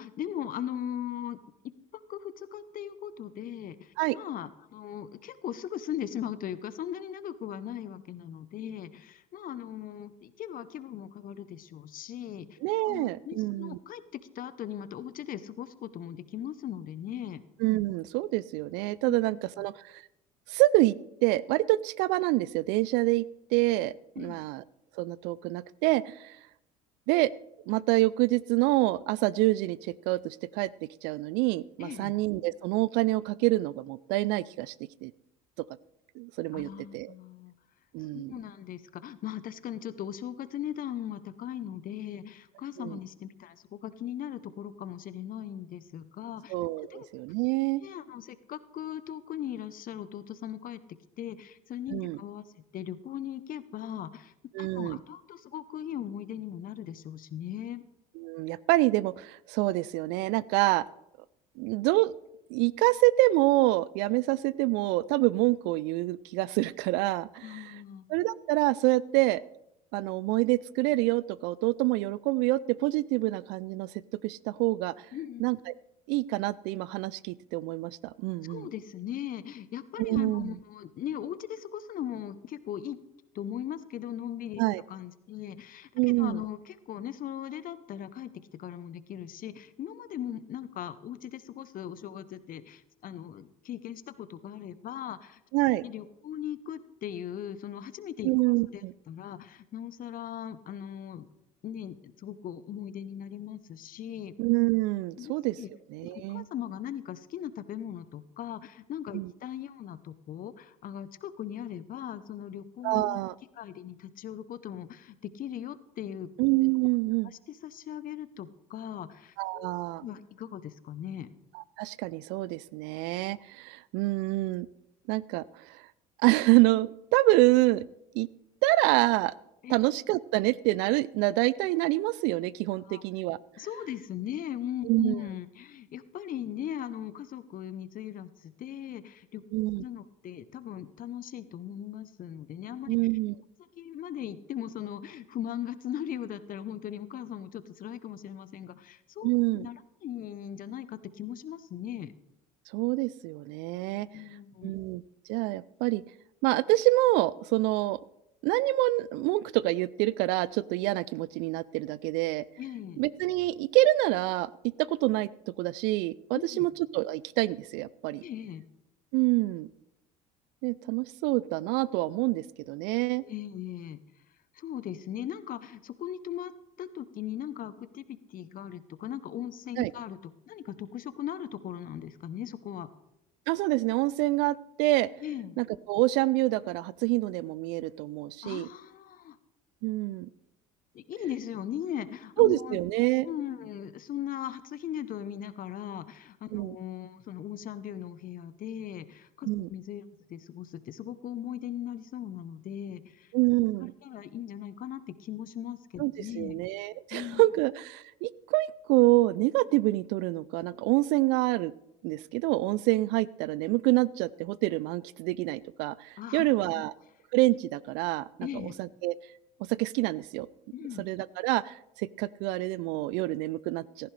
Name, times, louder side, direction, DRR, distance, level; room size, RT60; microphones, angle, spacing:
voice 1, 0.0-12.6 12.9-17.4 19.1-19.4 24.2-24.5 31.8-32.1 36.5-37.5 38.1-46.5 46.9-47.1 47.8-50.8 51.2-52.5 52.7-54.3 54.6-57.8 67.4-68.1 75.1-75.5 78.5-83.0 83.3-84.6 84.9-95.4 95.8-98.3 98.7-101.3 101.6-104.3 105.2-105.7 106.0-113.2 113.6-116.3 117.6-119.7 120.0-121.3 129.6-129.7 132.9-133.0 133.6-139.4 139.8-142.9 143.7-152.1 154.1-154.8 162.6-163.0 166.3-166.7 168.2-168.6 173.2-174.0 174.5-176.5 176.8-182.9 185.2-185.6 188.4-189.4 190.9-192.8 193.2-200.0 200.3-203.3 204.0-206.6 207.1-207.4 216.2-216.4 216.7-216.8 218.4-218.8 220.7-221.1, left 10 dB, 45° left, 14 dB, 0.9 m, -39 dB
voice 2, 12.6-13.8 17.6-20.0 20.5-24.6 25.0-26.4 27.1-27.3 27.7-30.7 31.0-34.7 35.0-35.1 36.2-37.1 37.9-38.3 42.8-43.0 46.5-47.8 51.9-52.2 54.5-55.0 58.2-60.8 61.6-62.1 62.5-67.8 68.1-69.4 69.9-73.9 74.2-74.9 75.4-75.7 76.1-78.7 80.0-80.6 84.6-84.8 86.0-86.4 95.5-95.8 98.2-98.9 104.4-105.6 105.9-106.4 109.1-109.3 112.8-113.3 116.4-117.3 119.4-120.0 121.5-124.7 125.1-125.8 126.2-127.8 128.1-128.3 128.6-129.3 129.7-133.4 134.8-135.2 139.5-139.8 142.9-143.3 149.2-149.7 152.7-154.1 154.6-155.0 155.3-156.0 156.4-158.0 158.4-162.4 163.0-165.3 165.6-168.2 169.1-169.7 170.6-173.2 179.8-179.9 183.5-185.1 185.6-188.7 189.8-190.3 192.4-193.3 196.5-196.8 199.5-199.7 203.3-203.9 206.0-211.7 212.0-216.9 217.3-218.3 218.5-219.1 219.7-220.5 221.0-224.1, right 19 dB, 65° right, 21 dB, 0.4 m, -27 dB
16.0 x 14.5 x 3.3 m, 0.86 s
hypercardioid pair, 70°, 19 cm